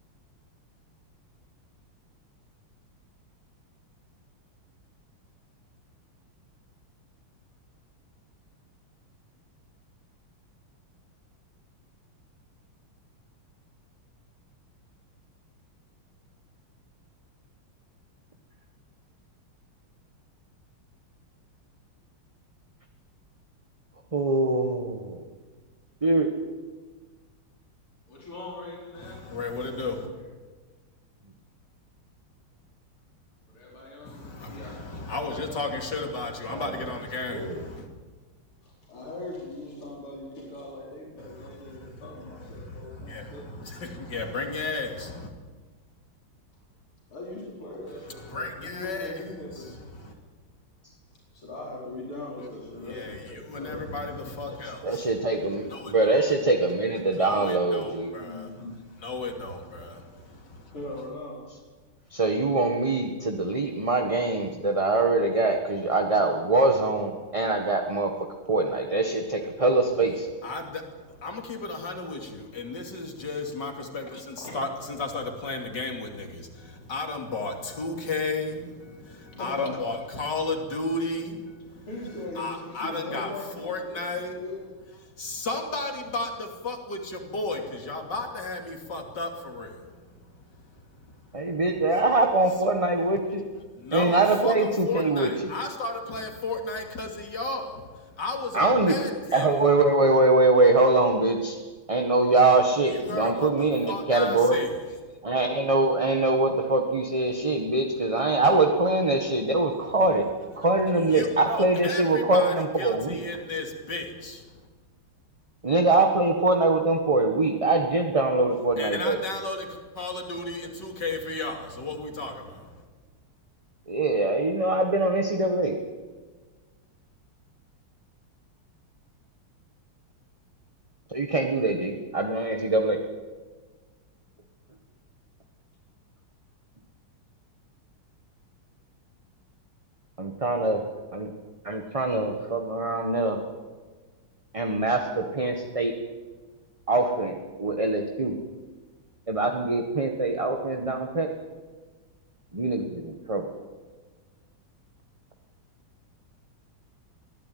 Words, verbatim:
Oh. Yeah. What you on, Ray, man? Ray, what it do? What everybody on? I was just talking shit about you. I'm about to get on the game. I heard you was talking about you picked out like eight. Yeah. Yeah, bring your eggs. I used to play that. Bring your eggs. So I have to be down with this. Yeah, you and everybody the fuck else. That shit take a no, bro. That shit take a minute to download. No, it don't, bro. No, it don't, bro. So you want me to delete my games that I already got? Cause I got Warzone and I got motherfucking Fortnite. That shit take a hella space. I, I'm gonna keep it a hundred with you, and this is just my perspective since start since I started playing the game with niggas. I done bought two K. I done bought Call of Duty. I, I done got Fortnite. Somebody about to fuck with your boy, cause y'all about to have me fucked up for real. Hey bitch, I hop on Fortnite with you. No, and I done played two K with you. I started playing Fortnite cause of y'all. I was on that. Wait, wait, wait, wait, wait, wait, hold on, bitch. Ain't no y'all shit. Don't put me in this category. I ain't know, ain't know what the fuck you said shit, bitch, cause I ain't, I was playing that shit. That was Cardi. Cardi them niggas. I played that shit with Cardi them for a week. In this bitch. Nigga, I played Fortnite with them for a week. I just downloaded Fortnite. And I downloaded Call of Duty and two K for y'all. So what we talking about? Yeah, you know, I've been on N C double A. So you can't do that, G. I've been on N C double A. I'm trying to, I'm, I'm trying to fuck around there and master Penn State offense with L S U. If I can get Penn State offense down pat, you niggas is in trouble.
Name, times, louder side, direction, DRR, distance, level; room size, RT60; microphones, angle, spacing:
voice 1, 24.1-25.2 26.0-26.3 36.5-36.7 37.3-37.6 54.8-58.1 62.1-68.1 68.5-70.3 91.3-93.4 93.9-95.3 98.5-99.0 99.3-101.6 101.9-104.6 105.2-110.2 110.6-113.2 115.6-119.2 123.9-125.8 131.1-133.0 140.2-140.8 141.1-141.3 141.6-143.4 144.5-145.9 146.9-148.4 149.3-151.3 152.5-153.5, right 2 dB, 20° right, 3 dB, 1.3 m, -23 dB
voice 2, 28.1-29.2 33.5-34.7 38.6-43.5 44.0-44.2 47.1-49.9 51.3-53.8 58.2-59.0 60.7-61.4 74.4-74.6 79.3-79.7 81.9-84.6, left 2 dB, 80° left, -4 dB, 5.7 m, -40 dB
voice 3, 29.0-30.1 34.1-37.9 41.2-41.9 42.3-45.3 48.2-49.2 49.9-50.1 52.8-56.3 56.6-56.7 57.1-58.5 59.0-60.7 70.4-81.9 82.4-84.4 85.0-90.0 90.3-90.4 90.7-91.5 93.8-99.5 102.9-104.9 111.1-114.5 118.8-122.8, left 3 dB, 50° left, 3 dB, 3.4 m, -34 dB
23.5 x 16.5 x 9.5 m, 1.4 s
omnidirectional pair, 2.4 m